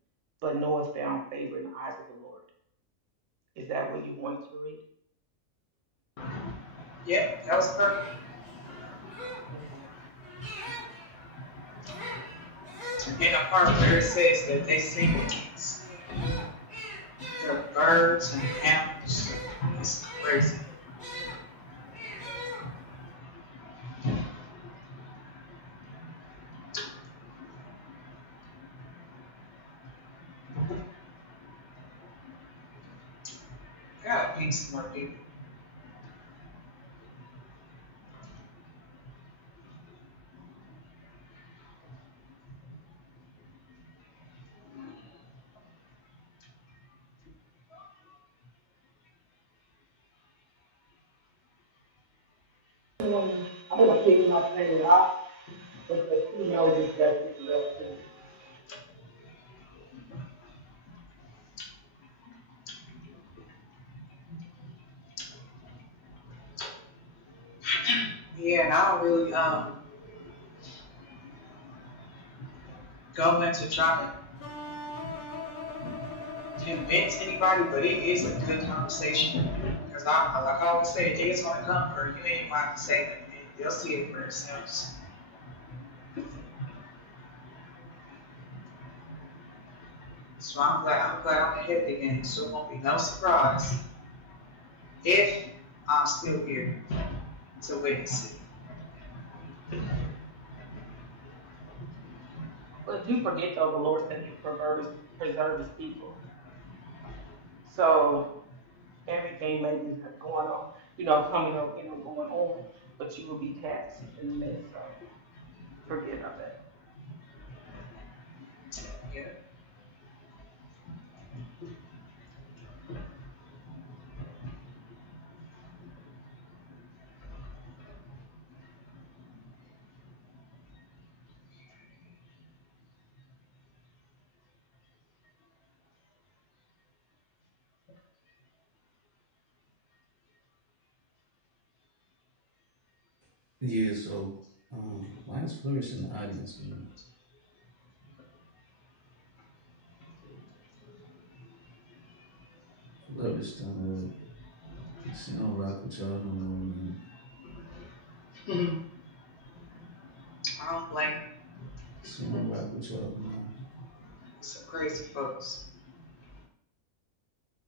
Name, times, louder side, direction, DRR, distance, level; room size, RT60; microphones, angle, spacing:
voice 1, 0.4-2.3 3.6-4.8 9.5-9.8 53.0-58.6 102.9-104.9 105.2-106.1 107.8-108.3 109.1-110.6 111.0-112.6 113.0-113.8 114.1-114.9 115.9-116.5, right 2 dB, 70° right, 2 dB, 0.8 m, -28 dB
voice 2, 6.2-31.0 31.4-32.5 32.8-35.2 35.8-36.1 36.4-36.6 37.1-37.2 38.1-38.4 40.3-40.4 44.7-44.9 47.8-47.9 55.6-55.7 58.7-58.8 59.2-59.3 59.7-60.2 60.9-61.0 62.7-63.2 63.9-64.4 65.3-65.7 66.5-66.7 67.4-94.2 94.9-95.5 95.8-102.9 106.2-107.4 109.1-109.2 113.5-113.6 114.0-114.1 115.5-115.6 117.1-118.1 118.6-119.3 120.9-121.7 122.4-123.1 123.6-123.7 124.2-124.5 125.6-125.9 127.3-127.5 127.8-128.0 154.6-155.3 157.4-157.9 158.3-158.8 159.6-159.9 160.3-162.2 163.7-163.8 164.2-165.6, left 2 dB, 65° left, -1 dB, 0.7 m, -31 dB
sound 1, 7.4-7.5 7.8-11.1 11.8-21.4 21.9-23.0, equal, 10° left, 0.5 m, -40 dB
sound 2, 74.4-80.2, left 3 dB, 80° left, 1.0 m, -40 dB
voice 3, 143.6-144.3 144.7-146.8 153.1-154.1 155.1-157.0 162.0-163.5, right 1 dB, 40° right, -10 dB, 0.4 m, -34 dB
2.4 x 2.2 x 2.6 m, 0.68 s
omnidirectional pair, 1.5 m